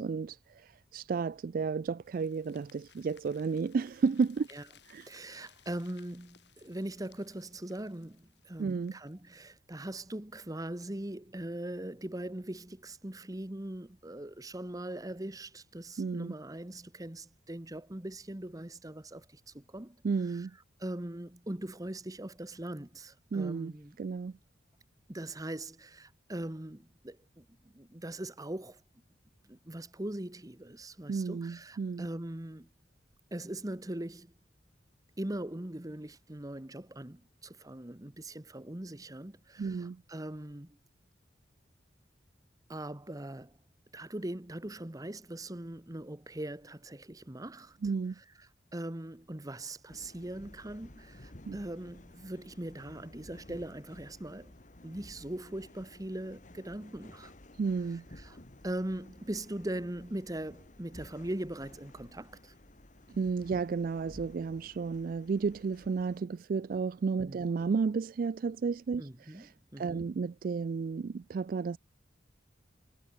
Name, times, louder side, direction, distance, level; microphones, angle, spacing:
voice 1, 0.0-4.5 4.9-5.1 8.6-8.9 16.0-16.3 20.0-20.5 23.3-24.4 31.1-32.1 39.6-40.0 47.8-48.2 51.5-51.6 57.6-58.0 63.1-69.5 69.8-71.8, right 5 dB, 50° right, 0.3 m, -32 dB
sound 1, 2.1-9.2, left 8 dB, 65° left, 2.2 m, -63 dB
voice 2, 5.1-20.0 20.3-20.4 20.8-24.0 25.1-28.8 29.5-32.7 33.3-34.3 35.2-40.8 42.7-43.6 43.9-47.8 48.7-54.5 54.8-57.3 58.2-58.4 58.6-62.5 67.3-67.5 69.0-70.1, right 1 dB, 20° right, 1.1 m, -41 dB
sound 2, 49.9-66.2, left 1 dB, 45° left, 2.1 m, -54 dB
head